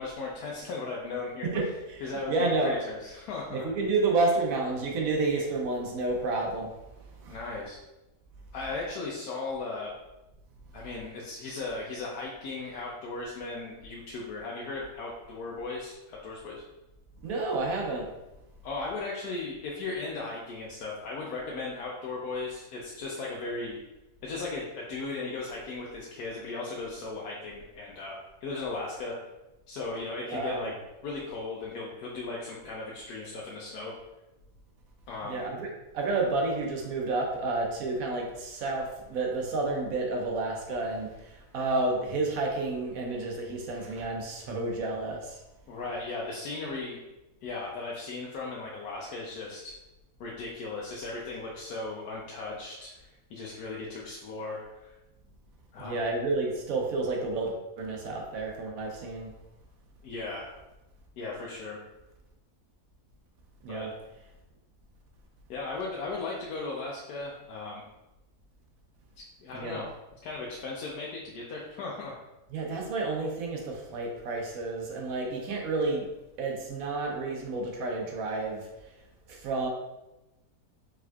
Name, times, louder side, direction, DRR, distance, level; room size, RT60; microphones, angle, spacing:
voice 1, 0.0-1.5 2.0-3.6 7.3-7.8 8.5-9.9 10.7-16.6 18.6-23.8 24.2-29.2 29.7-30.7 31.0-33.9 35.1-35.5 45.7-47.0 47.4-49.7 50.2-54.9 55.7-56.1 60.0-60.5 61.2-61.8 63.7-63.9 65.5-67.8 69.4-69.9 70.2-72.1, left 3 dB, 85° left, -3 dB, 1.2 m, -37 dB
voice 2, 1.4-2.0 2.3-2.7 3.5-6.7 7.2-7.4 17.2-18.1 30.3-30.7 35.2-35.7 35.9-45.4 55.8-59.3 63.6-63.9 69.5-69.8 72.5-76.1 76.4-78.6 79.3-79.7, right 3 dB, 70° right, 1 dB, 1.2 m, -30 dB
4.9 x 3.5 x 2.3 m, 0.98 s
omnidirectional pair, 1.6 m